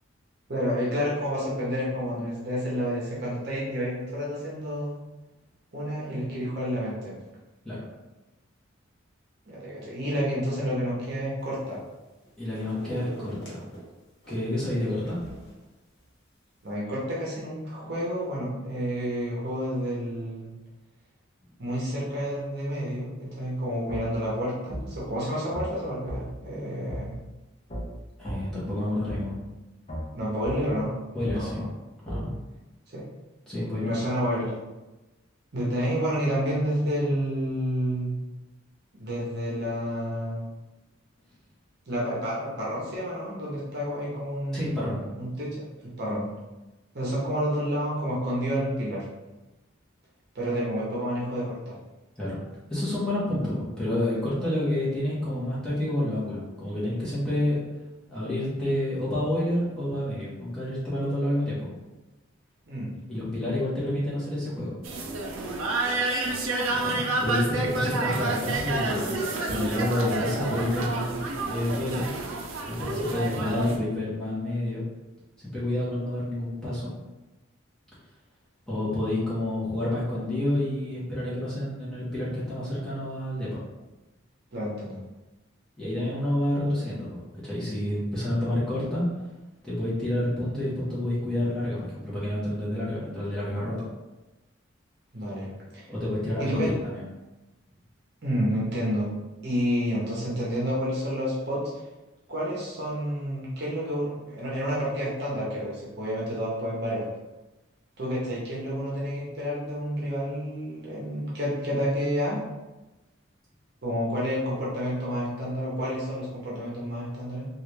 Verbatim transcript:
Claro, ahí claro es como para sorprender, es como le, le hacen la variación. Cuando estáis, lleváis mucho rato haciendo una y les queréis jugar en la mente. Claro. Ya te cacho. Y la que entonces lo que nos queda es corta. Y la que nos queda es corta. ¿Qué, qué sabéis de corta? No, en corta casi nunca juego. Bueno, eh, juego desde el muy cerca de medio, que están como mirando la puerta. So- ¿Cómo se llama esa puerta? Se me olvidó. Eh, Eh, tampoco me acuerdo ahora mismo. no, boiler, ¿no? Boiler, sí. No, ¿Ah? sí. Sí, Me Boiler. suena boiler. Desde ahí, bueno, y también desde el. Desde la. La pa- pa- parrón se llama, ¿no? Donde está, hay como Sí, un, parrón. un techo, el parrón. Esos son como los dos lados, como escondidos en el pilar. Pero tengo muy poco manejo de cortar. Claro. Esos son buenos puntos, po, pero el corta lo que tiene es como más táctico por los ángulos. Como que tenés que siempre abrirte o para boiler o para medio. Nunca abrirte para los dos lados al mismo tiempo. Mm. Y los pilares igual te permiten hacer ese juego. Bueno, llegando a la casa, puedes parar, puedes ver más medio. Siempre cuidado con no dar ningún paso. O podéis como jugar más escondido y esperar a que pasen en el pilar que está más cercano al depo. Claro, entiendo. Y ahí también uno va retrocediendo, po, ¿cachai? Si empiezan a tomar corta, te podéis tirar al punto y el punto podéis cuidar larga, por ejemplo, para que no entren desde larga mientras el de larga roto. Vale. O te podéis tirar Y al tú que. boiler también. Mm, entiendo. Y entonces, entendiendo cuáles son los spots, ¿cuáles son? ¿Qué es lo que uno. En, en una partida estándar, quiero decir, pues obviamente todas pueden variar. ¿Tú cachai? ¿Qué es lo que uno tiene que esperar de un rival en, que, que ataque A? Como cuál es el comportamiento más estándar o cuáles son los comportamientos más estándares.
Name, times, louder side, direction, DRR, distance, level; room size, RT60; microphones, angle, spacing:
voice 1, 0.5-5.0 5.7-7.1 9.5-11.8 16.6-20.5 21.6-27.1 30.1-31.0 31.3-31.7 32.9-33.0 33.8-34.5 35.5-38.1 38.9-40.5 41.9-45.7 46.0-46.3 46.9-49.0 50.3-51.7 62.7-62.9 84.5-85.0 95.1-95.5 95.7-95.9 96.4-96.7 98.2-99.1 99.4-101.6 102.3-107.0 108.0-112.4 113.8-117.5, equal, 55° right, -6 dB, 0.8 m, -29 dB
walk on bed, 11.4-11.9 12.3-13.8 14.2-15.6 16.0-16.1, right 2 dB, 55° left, 1.1 m, -44 dB
voice 2, 12.4-13.6 14.3-15.2 28.2-29.5 31.1-31.6 32.0-32.3 33.5-33.9 44.5-45.1 52.2-52.4 52.7-57.6 58.1-61.7 63.1-64.8 66.8-71.2 71.5-72.1 72.8-74.8 75.4-76.9 78.7-83.6 85.8-89.1 89.6-93.8 95.9-97.1, left 1 dB, 5° left, -10 dB, 0.9 m, -29 dB
sound 1, 23.9-24.0 24.7-24.8 25.5-25.7 26.1-26.2 26.9-27.0 27.7-27.8 28.2-28.4 29.1-29.2 29.9-30.0 30.4-30.6 31.2-31.4 32.1-32.2, equal, 30° left, 0.7 m, -34 dB
sound 2, 64.8-73.8, right 2 dB, 85° right, 0.5 m, -29 dB
3.1 x 2.4 x 3.2 m, 1.1 s
head